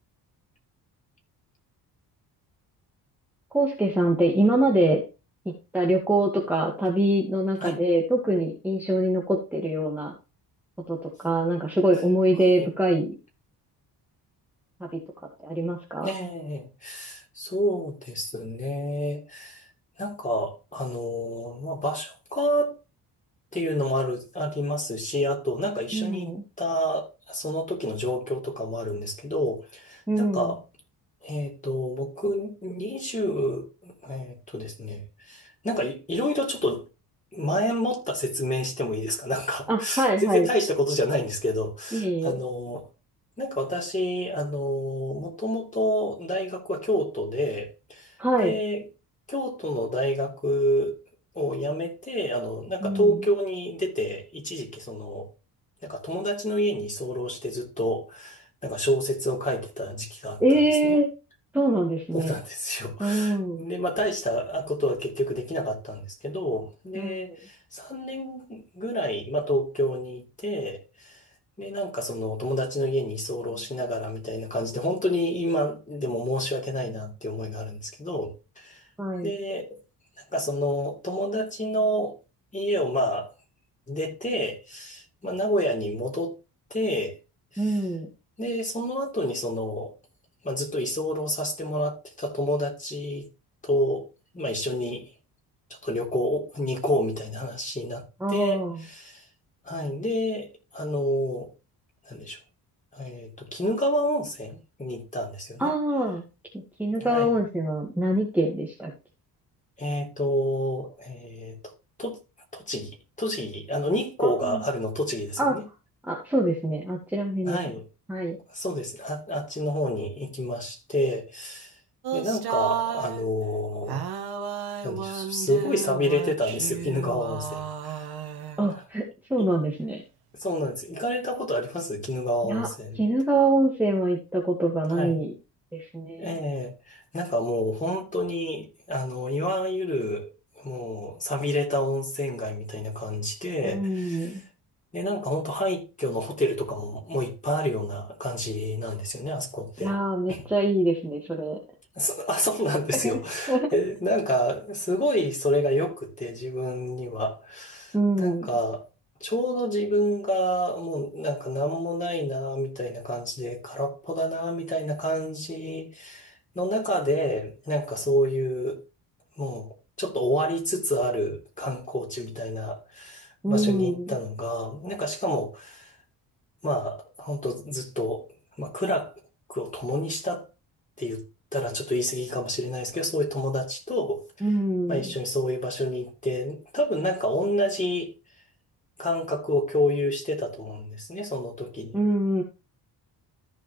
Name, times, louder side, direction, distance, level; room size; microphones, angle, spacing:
voice 1, 3.5-5.0 5.7-10.1 10.9-13.1 14.8-15.0 15.4-16.1 25.9-26.4 30.1-30.5 39.7-40.5 41.9-42.4 48.2-48.6 52.8-53.1 60.4-61.1 61.5-62.3 63.0-63.7 67.0-67.4 79.0-79.3 87.6-88.1 98.2-98.7 105.6-106.2 106.5-108.9 114.2-114.6 115.4-115.6 116.0-117.6 118.1-118.4 128.6-129.0 129.3-130.0 132.5-132.7 133.0-135.3 135.7-136.3 143.6-144.4 149.8-151.6 153.0-153.2 153.5-153.7 157.9-158.5 173.4-174.1 184.4-185.1 191.9-192.4, right 1 dB, 5° right, 1.8 m, -24 dB
voice 2, 16.0-19.6 20.0-22.7 23.5-26.3 26.6-30.6 31.2-36.8 37.3-42.8 43.4-48.1 48.4-48.8 49.3-50.9 51.4-55.3 55.8-60.4 60.8-61.0 62.1-71.2 71.6-78.8 79.2-79.7 80.3-82.1 82.5-83.3 83.9-86.3 86.7-87.2 87.5-87.9 88.4-89.9 90.4-93.2 93.6-94.1 94.3-95.0 95.7-99.2 99.6-100.5 100.7-101.5 102.1-102.4 102.9-105.7 107.0-107.4 109.8-111.6 112.0-112.2 112.5-115.6 117.4-117.8 118.5-121.7 122.1-124.1 124.8-128.1 128.7-128.8 129.4-129.5 130.4-133.0 134.9-135.2 136.2-140.3 140.6-144.4 144.9-149.9 150.3-150.4 152.0-158.8 159.2-168.8 169.4-169.7 170.0-175.9 176.6-178.2 178.6-179.1 179.5-180.4 181.0-181.2 181.5-184.5 184.9-188.1 189.0-192.0, equal, 20° left, 3.4 m, -29 dB
sound 1, 122.0-123.3 123.9-128.8, right 9 dB, 65° right, 1.6 m, -33 dB
14.5 x 5.1 x 3.2 m
cardioid pair, 130°, 39 cm